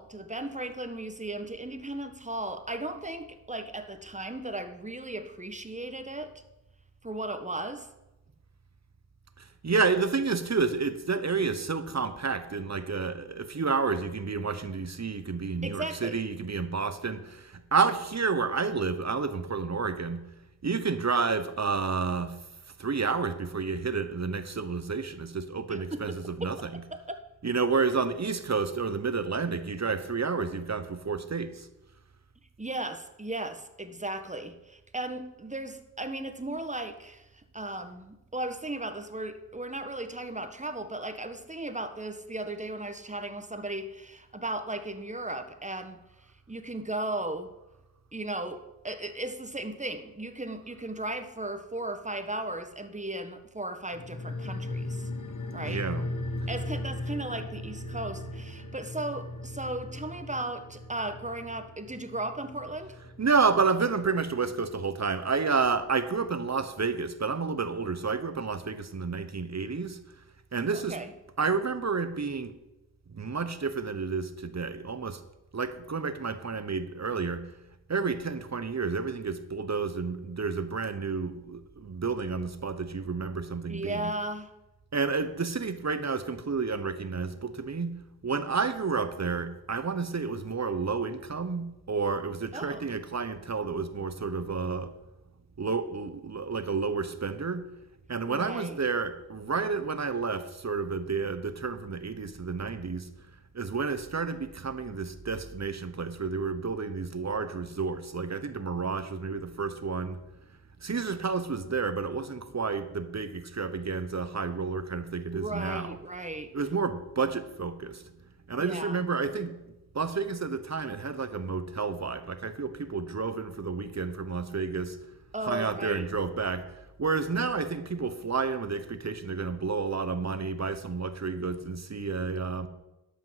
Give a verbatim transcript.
to the Ben Franklin Museum, to Independence Hall. I don't think, like, at the time that I really appreciated it for what it was. Yeah, the thing is, too, is it's that area is so compact. In like a, a few hours, you can be in Washington, D C, you can be in New exactly. York City, you can be in Boston. Out here where I live, I live in Portland, Oregon, you can drive uh, three hours before you hit it in the next civilization. It's just open expanses of nothing. You know, whereas on the East Coast or the Mid-Atlantic, you drive three hours, you've gone through four states. Yes, yes, exactly. And there's, I mean, it's more like, um, well, I was thinking about this, we're, we're not really talking about travel, but like I was thinking about this the other day when I was chatting with somebody about like in Europe, and you can go, you know, it's the same thing. You can, you can drive for four or five hours and be in four or five different countries, right? Yeah. It's, that's kind of like the East Coast. But so so tell me about uh, growing up. Did you grow up in Portland? No, but I've been on pretty much the West Coast the whole time. I uh, I grew up in Las Vegas, but I'm a little bit older, so I grew up in Las Vegas in the nineteen eighties. And this okay. is, I remember it being much different than it is today. Almost, like going back to my point I made earlier, every ten, twenty years, everything gets bulldozed and there's a brand new building on the spot that you remember something being. Yeah. And uh, the city right now is completely unrecognizable to me. When I grew up there, I want to say it was more low income, or it was attracting oh. a clientele that was more sort of a low, like a lower spender. And when right. I was there, right at when I left, sort of at the, the turn from the eighties to the nineties, is when it started becoming this destination place where they were building these large resorts. Like I think the Mirage was maybe the first one. Caesar's Palace was there, but it wasn't quite the big extravaganza, high roller kind of thing it is right, now. Right, right. It was more budget focused. And I just yeah. remember, I think Las Vegas at the time, it had like a motel vibe. Like I feel people drove in for the weekend from Las Vegas, oh, hung out right. there and drove back. Whereas now I think people fly in with the expectation they're going to blow a lot of money, buy some luxury goods, and see a, uh,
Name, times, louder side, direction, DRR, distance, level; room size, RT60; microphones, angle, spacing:
voice 1, 0.0-6.3 7.0-7.9 15.6-16.2 25.7-26.5 27.1-27.2 32.6-46.0 46.5-47.5 48.1-55.1 55.5-55.8 56.5-62.9 70.7-71.1 83.7-84.5 92.5-92.9 98.2-98.8 115.3-116.5 118.6-119.0 125.3-126.1, right 1 dB, 20° right, 8 dB, 1.5 m, -36 dB
voice 2, 9.6-20.2 20.6-22.3 22.8-26.9 27.4-31.7 55.6-56.1 63.2-70.0 70.5-71.0 71.4-72.5 73.1-75.2 75.5-77.5 77.9-84.1 84.9-88.0 88.2-94.9 95.6-97.6 98.1-103.1 103.5-110.2 110.8-116.0 116.5-118.0 118.5-119.6 119.9-125.0 125.4-126.6 127.0-132.7, right 4 dB, 45° right, 11 dB, 1.1 m, -30 dB
sound 1, 53.9-64.8 65.1-65.2, left 1 dB, 50° left, 1.2 m, -38 dB
12.5 x 5.6 x 7.5 m, 0.94 s
cardioid pair, 45°, 38 cm